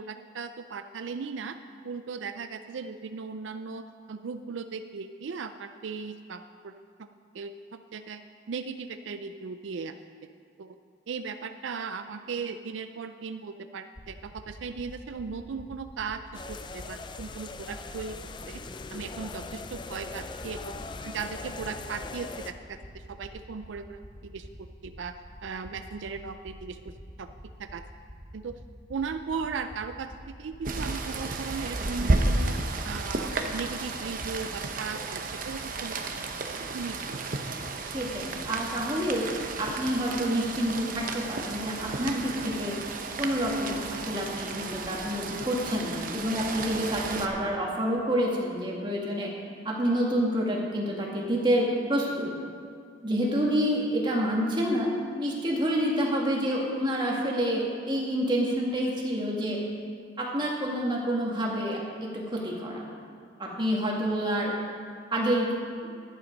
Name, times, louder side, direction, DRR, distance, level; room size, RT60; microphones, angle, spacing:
voice 1, 0.0-1.6 1.8-6.7 7.0-7.1 7.3-8.2 8.5-10.3 10.6-10.8 11.1-18.2 18.5-18.6 18.9-20.8 21.0-25.1 25.4-26.9 27.2-27.3 27.6-27.8 28.3-28.5 28.9-32.6 32.8-36.1 36.5-37.0, right 5 dB, 80° right, 9 dB, 0.4 m, -37 dB
sound 1, 13.9-33.1, equal, 55° left, 2.4 m, -47 dB
sound 2, 16.3-22.5, left 3 dB, 25° left, 0.4 m, -40 dB
Rain, 30.6-47.3, right 2 dB, 45° right, 0.8 m, -33 dB
voice 2, 37.9-39.2 39.6-42.8 43.2-49.3 49.6-52.3 53.0-59.6 60.2-62.9 63.4-64.5 65.1-65.5 65.8-65.9, equal, 25° right, -3 dB, 1.9 m, -28 dB
11.5 x 10.5 x 5.3 m, 2.3 s
head